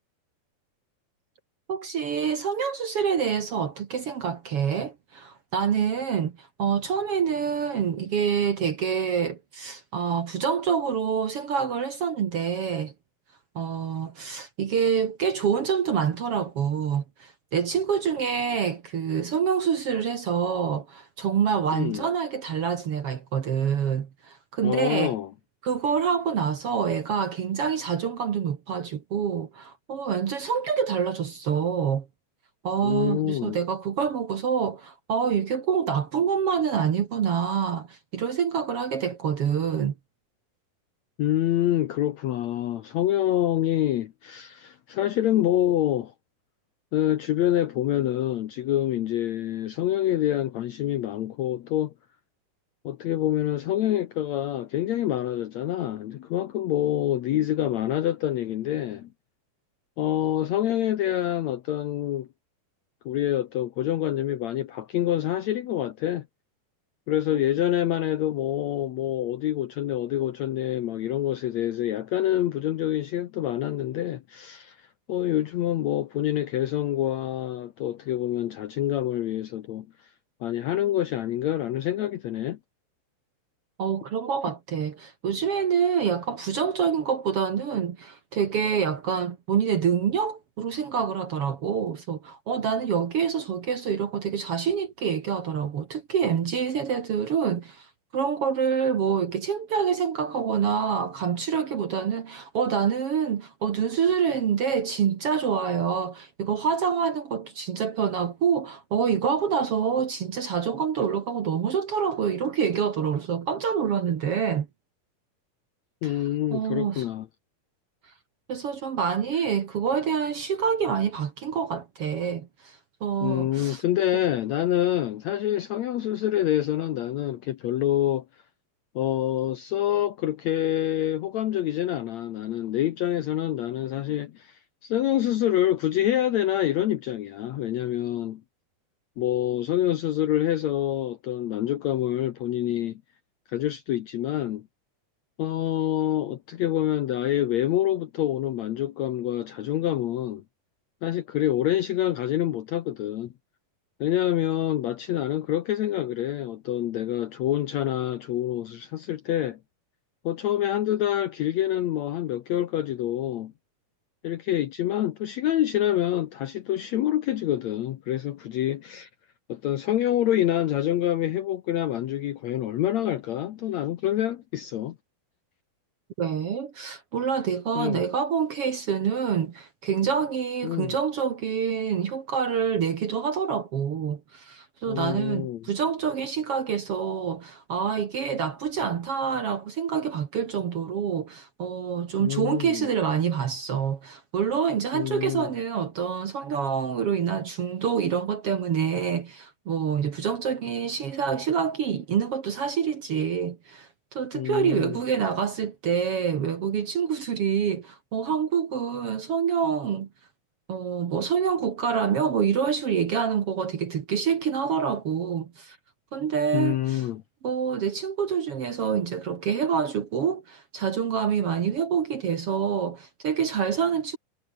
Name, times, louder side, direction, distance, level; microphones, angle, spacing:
voice 1, 1.7-12.9 13.6-25.1 25.6-32.1 32.6-39.9 67.3-67.4 83.8-97.9 98.1-114.7 116.0-116.1 116.5-117.1 118.5-123.8 176.2-210.1 210.7-215.8 216.1-217.0 217.4-224.2, right 7 dB, 55° right, 1.9 m, -26 dB
voice 2, 21.7-22.1 24.6-25.3 32.8-33.6 41.2-46.1 46.9-51.9 52.8-59.1 60.0-62.3 63.1-66.3 67.1-79.9 80.4-82.6 116.0-117.3 123.2-128.3 129.0-138.4 139.2-143.0 143.5-144.6 145.4-150.4 151.0-153.3 154.0-159.6 160.3-163.5 164.2-169.1 169.5-175.0 177.8-178.0 180.6-181.0 184.9-185.6 192.2-192.9 194.9-195.5 204.3-205.0 216.5-217.2, left 12 dB, 70° left, 1.7 m, -26 dB
omnidirectional pair, 4.2 m